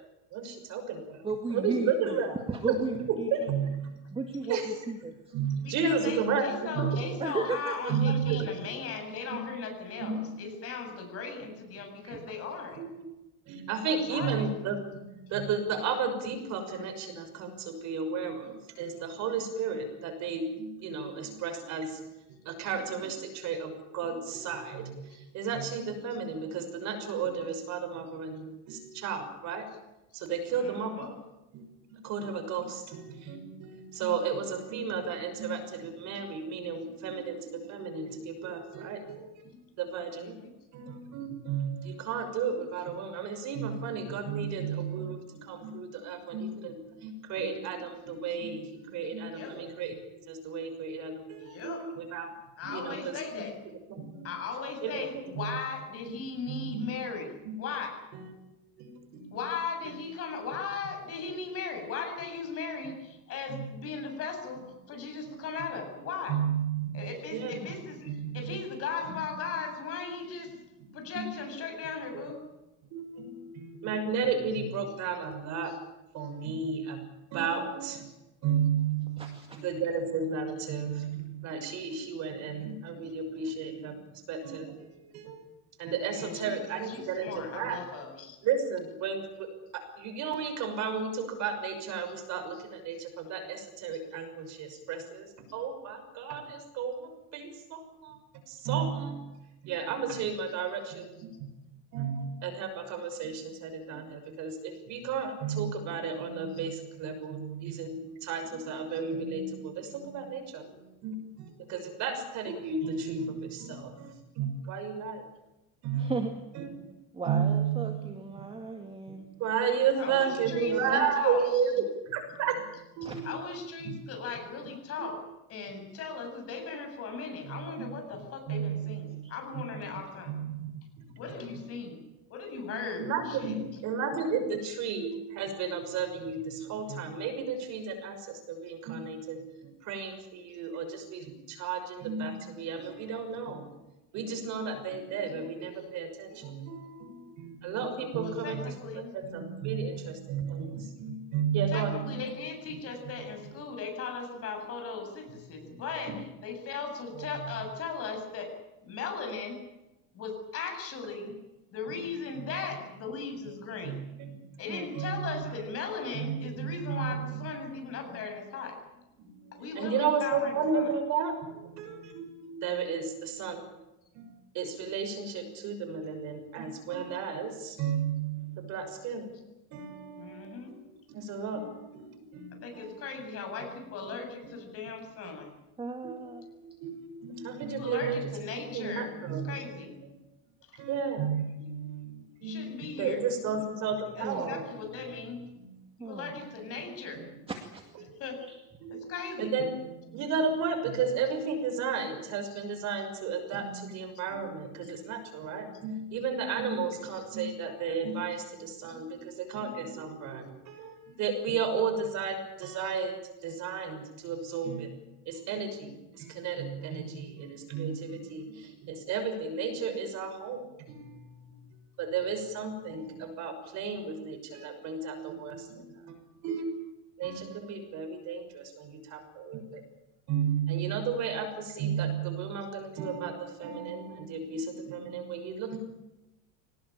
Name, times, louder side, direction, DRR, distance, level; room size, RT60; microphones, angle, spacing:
voice 1, 0.3-1.2 1.5-2.4 2.7-2.8 3.1-4.1 4.5-4.7 5.3-7.0 7.9-8.7 9.3-9.4 10.0-10.4 12.1-12.3 12.8-13.0 13.5-22.0 22.3-29.7 30.1-31.2 31.5-40.4 40.7-50.0 50.3-52.3 52.6-54.3 54.8-55.6 56.1-56.2 56.4-56.9 57.4-57.6 58.1-58.3 58.8-59.4 63.5-63.7 65.3-65.5 66.3-67.8 68.0-68.6 69.1-69.2 69.6-69.7 70.5-70.6 70.8-71.6 72.9-75.7 76.1-77.0 77.3-78.1 78.4-85.4 85.8-87.8 88.4-98.2 98.5-99.3 99.6-101.3 101.9-115.2 115.8-116.1 116.5-116.9 117.2-118.5 119.1-122.7 123.0-123.6 123.8-124.0 124.6-124.7 125.0-125.1 127.5-128.0 128.5-131.8 132.7-143.7 144.1-148.7 149.1-152.3 153.2-153.3 155.6-155.8 156.1-156.2 157.2-157.5 161.9-162.0 162.3-162.5 163.4-163.5 163.8-164.4 164.9-165.6 166.1-167.5 168.0-168.2 169.2-173.6 174.1-179.3 179.7-183.2 184.0-184.2 184.4-184.5 185.2-185.3 186.0-189.8 190.8-195.7 196.3-197.4 198.1-198.2 198.8-213.1 213.4-215.0 215.3-221.6 222.0-226.7 227.2-229.8 230.3-235.8, right 6 dB, 50° right, 8 dB, 6.3 m, -33 dB
voice 2, 1.2-2.2 2.5-3.5 4.1-5.3 7.2-7.9 12.0-12.2 79.2-79.6 116.0-116.3 117.1-119.2 119.9-121.1 123.0-123.2 125.9-126.0 129.2-129.3 164.7-164.9 185.8-186.4 194.2-194.6 196.0-196.3 197.5-197.8 198.4-198.6, right 4 dB, 15° right, 5 dB, 2.2 m, -36 dB
voice 3, 5.6-12.8 14.1-14.5 30.5-31.1 40.2-40.5 49.3-49.6 51.4-51.9 52.6-53.6 54.2-58.0 59.3-66.4 66.9-70.6 70.9-72.4 86.2-86.5 86.8-88.4 120.0-121.5 123.0-125.2 125.5-130.4 131.2-133.5 148.2-149.1 151.7-156.1 156.4-158.5 158.8-159.6 160.1-161.3 161.7-164.0 164.6-168.8 169.5-170.9 180.2-180.7 182.5-185.5 187.7-190.0 190.7-190.8 192.4-193.2 194.1-195.4 196.0-197.3 198.2-198.5 198.9-199.5 202.5-202.6 204.8-204.9 207.1-207.2 208.9-209.0, left 5 dB, 40° left, 4 dB, 8.0 m, -38 dB
25.0 x 18.5 x 8.9 m, 0.98 s
supercardioid pair, 135°, 35 cm